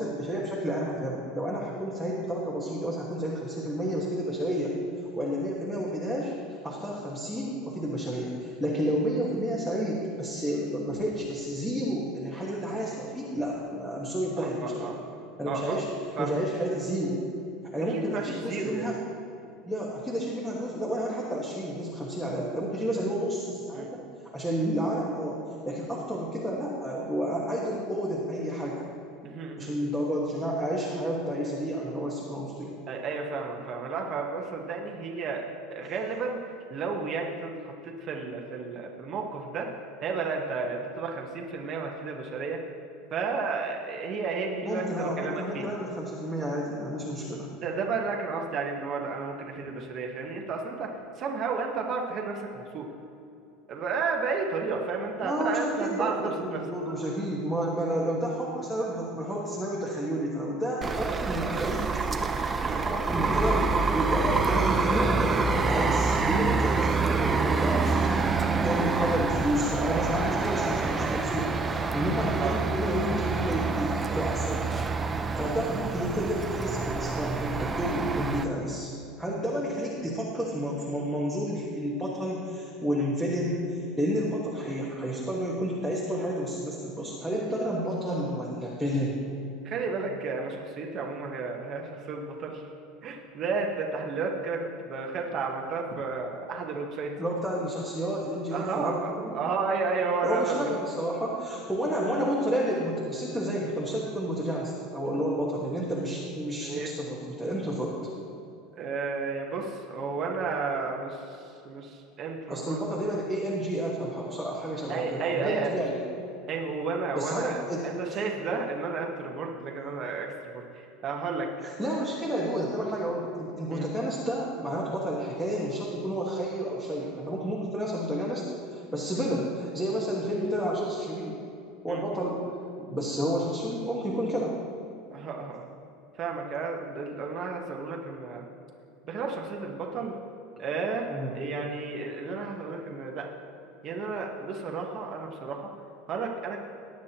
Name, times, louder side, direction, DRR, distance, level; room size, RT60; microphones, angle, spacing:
voice 1, 0.0-4.7 5.2-15.0 15.4-15.9 16.2-17.2 17.7-19.0 19.6-24.0 24.3-25.4 25.7-28.8 29.6-32.7 44.6-47.5 55.2-61.9 62.7-68.3 68.6-74.6 75.4-78.9 79.2-83.6 84.0-89.2 97.2-99.4 100.2-108.0 112.5-116.0 117.2-117.9 121.6-128.4 128.7-131.4 131.8-132.5 132.8-134.5 141.1-141.3, equal, ahead, -5 dB, 1.3 m, -30 dB
voice 2, 14.4-15.0 15.4-15.8 16.2-16.4 17.9-18.9 23.7-23.9 29.2-29.8 32.9-35.4 35.7-36.4 36.7-39.7 40.0-42.6 43.1-45.7 47.6-50.9 51.2-52.9 53.7-56.6 62.6-62.8 72.3-72.6 75.3-75.7 89.6-92.6 93.0-97.1 98.5-100.7 106.6-106.9 108.7-113.0 114.9-115.7 116.5-121.7 123.7-123.9 131.9-132.0 135.1-135.7 136.2-138.4 139.0-140.1 140.6-143.3 143.8-145.7 146.1-146.6, right 4 dB, 35° right, 1 dB, 1.1 m, -32 dB
sound 1, 60.8-78.4, right 4 dB, 15° right, 0.5 m, -27 dB
17.5 x 9.5 x 2.9 m, 2.6 s
supercardioid pair, 155°, 0 cm